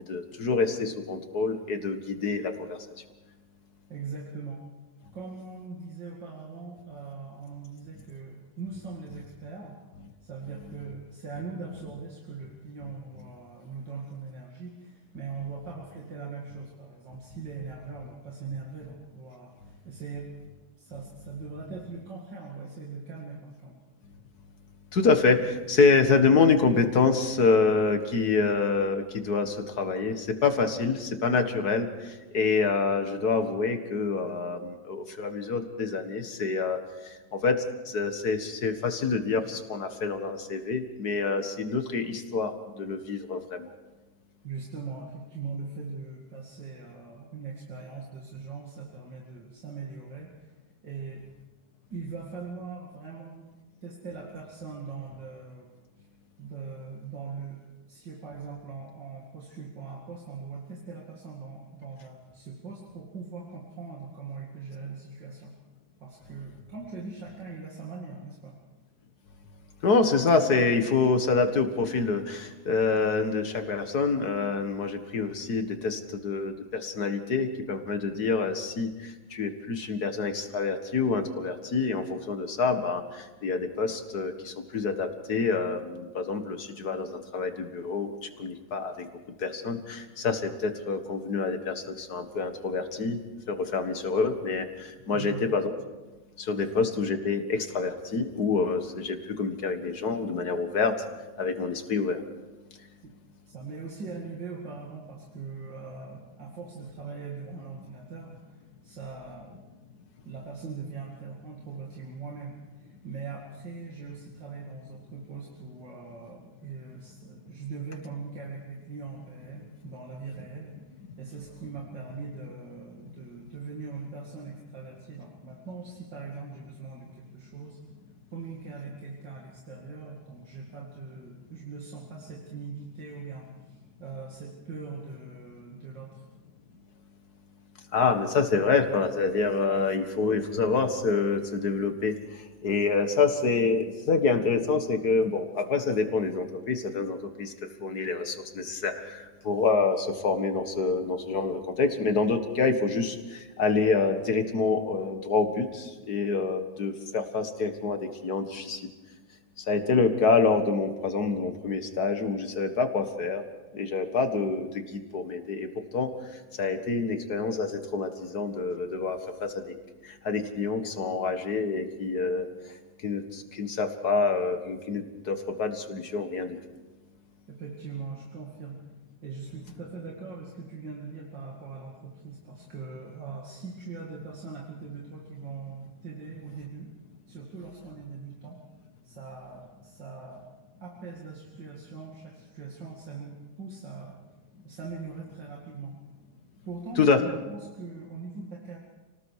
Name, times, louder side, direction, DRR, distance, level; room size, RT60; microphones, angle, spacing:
voice 1, 0.1-2.8 24.9-36.8 37.3-43.7 69.8-89.1 89.4-93.2 93.5-95.7 96.4-100.9 101.4-102.2 137.9-142.1 142.6-147.5 147.8-158.8 159.6-163.4 163.7-166.1 166.6-169.7 170.0-172.5 173.0-176.6 197.0-197.2, left 4 dB, 60° left, 7 dB, 2.2 m, -27 dB
voice 2, 3.9-4.6 5.1-9.8 10.2-20.3 20.8-23.8 44.4-50.5 50.8-51.2 51.9-53.5 53.8-55.7 56.0-56.1 56.4-57.6 57.9-65.6 66.0-68.6 95.1-95.5 96.6-96.7 103.0-103.1 103.5-109.7 110.2-120.8 121.2-127.8 128.3-136.2 177.5-178.8 179.2-186.9 187.3-188.6 189.0-190.5 190.8-194.2 194.6-196.0 196.6-198.8, right 4 dB, 85° right, -2 dB, 3.0 m, -41 dB
30.0 x 19.0 x 4.9 m, 1.2 s
omnidirectional pair, 1.9 m